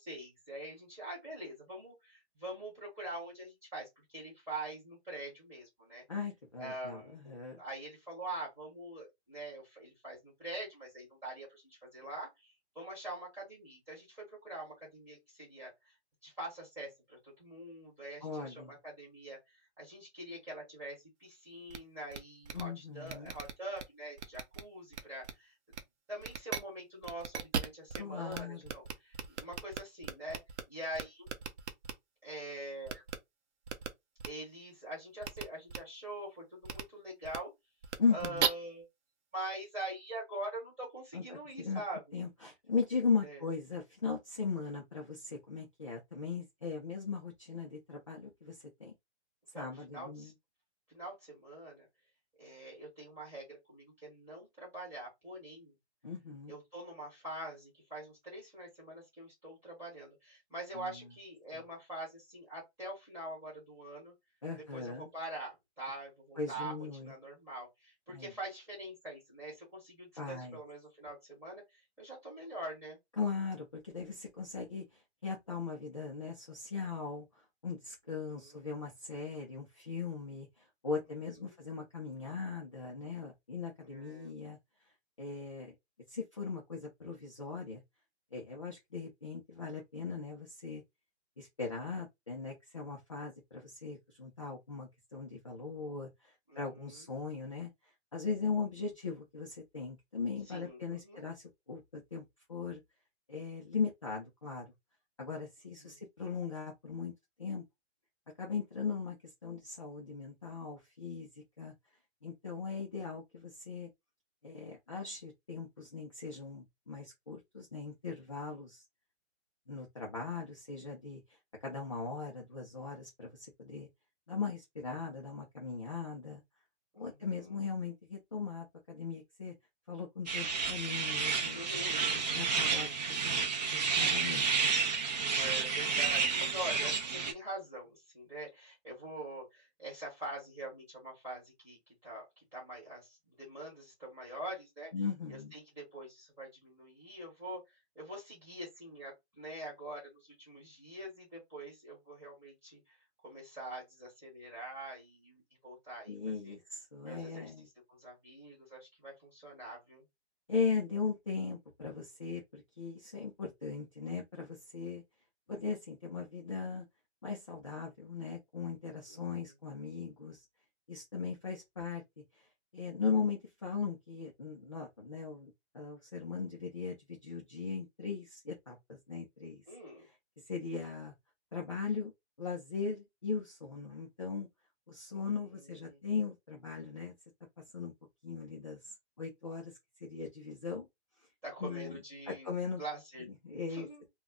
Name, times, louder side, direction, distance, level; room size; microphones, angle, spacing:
voice 1, 0.0-6.0 6.6-15.9 16.2-25.8 26.1-30.4 30.7-31.3 32.2-33.0 34.2-37.5 38.1-38.9 39.3-42.0 43.2-43.4 49.5-50.3 50.9-51.9 52.4-55.7 56.5-64.1 64.6-73.0 78.3-78.6 81.4-81.5 83.9-84.3 96.5-97.1 100.5-101.2 105.6-106.0 127.0-127.6 131.5-132.4 132.7-133.1 135.2-144.9 145.3-153.0 153.2-156.6 157.0-157.5 157.9-160.0 169.1-169.5 179.7-180.1 185.1-186.0 191.4-193.3 193.7-194.1, right 1 dB, 5° right, 1.0 m, -45 dB
voice 2, 6.1-7.6 18.2-18.8 22.5-23.3 28.0-28.7 38.0-38.5 41.1-41.8 42.1-48.9 49.5-50.3 56.0-56.5 60.7-60.9 64.4-65.1 66.4-67.1 68.1-68.3 70.2-70.6 73.2-74.8 75.2-77.3 77.6-80.5 80.8-84.6 85.2-85.7 86.1-87.8 88.3-90.8 91.4-97.7 98.1-102.2 102.5-102.8 103.3-104.7 105.2-107.1 107.4-107.6 108.4-109.2 109.4-111.3 111.6-111.7 112.2-113.9 114.4-118.8 119.7-121.2 121.6-123.9 124.3-126.4 127.0-129.5 129.9-131.6 132.1-134.5 144.9-145.5 156.1-157.7 160.5-165.0 165.5-166.9 167.2-170.4 170.9-172.0 172.7-179.6 180.5-181.1 181.5-182.1 182.4-184.5 184.9-187.1 187.7-187.9 188.2-189.7 190.0-190.9 191.6-192.0 192.3-192.8 193.4-193.9, left 5 dB, 30° left, 0.4 m, -38 dB
sound 1, 21.7-21.8 22.1-22.2 22.4-22.6 23.1-23.8 24.2-24.6 24.9-25.3 25.7-25.8 26.2-26.6 27.0-28.0 28.3-28.4 28.6-30.6 30.9-31.9 32.9-33.1 33.7-33.9 34.2-34.3 35.2-35.4 35.7-35.8 36.6-36.8 37.2-37.4 37.8-38.5, right 7 dB, 85° right, 0.7 m, -36 dB
sound 2, 130.3-137.3, right 5 dB, 40° right, 0.5 m, -31 dB
2.2 x 2.0 x 3.4 m
hypercardioid pair, 175°, 33 cm